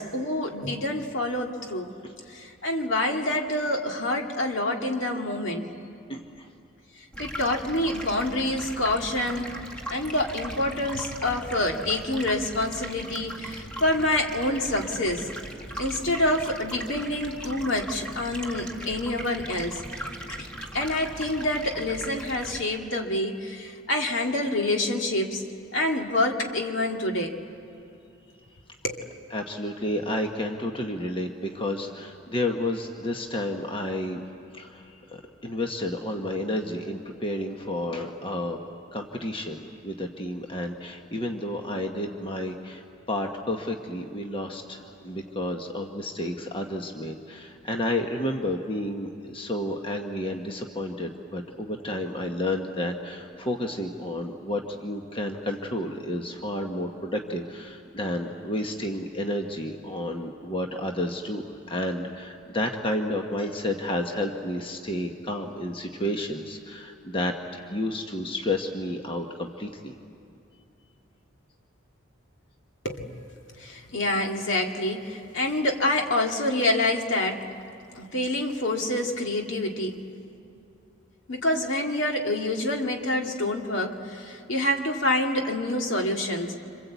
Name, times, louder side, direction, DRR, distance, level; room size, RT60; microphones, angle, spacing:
voice 1, 0.0-1.9 2.3-5.7 7.2-9.6 9.9-15.3 15.8-19.8 20.3-20.5 20.7-25.4 25.7-27.4 28.8-29.0 72.8-73.2 73.6-77.4 78.0-80.0 81.3-86.6, left 1 dB, 60° left, 2 dB, 2.1 m, -27 dB
voice 2, 6.1-6.5 29.3-34.2 34.5-38.6 38.9-67.3 67.7-69.9, left 1 dB, 25° left, 2 dB, 1.2 m, -31 dB
Stream, 7.1-22.6, right 1 dB, 5° left, 1.7 m, -39 dB
26.5 x 26.5 x 8.3 m, 2.6 s
head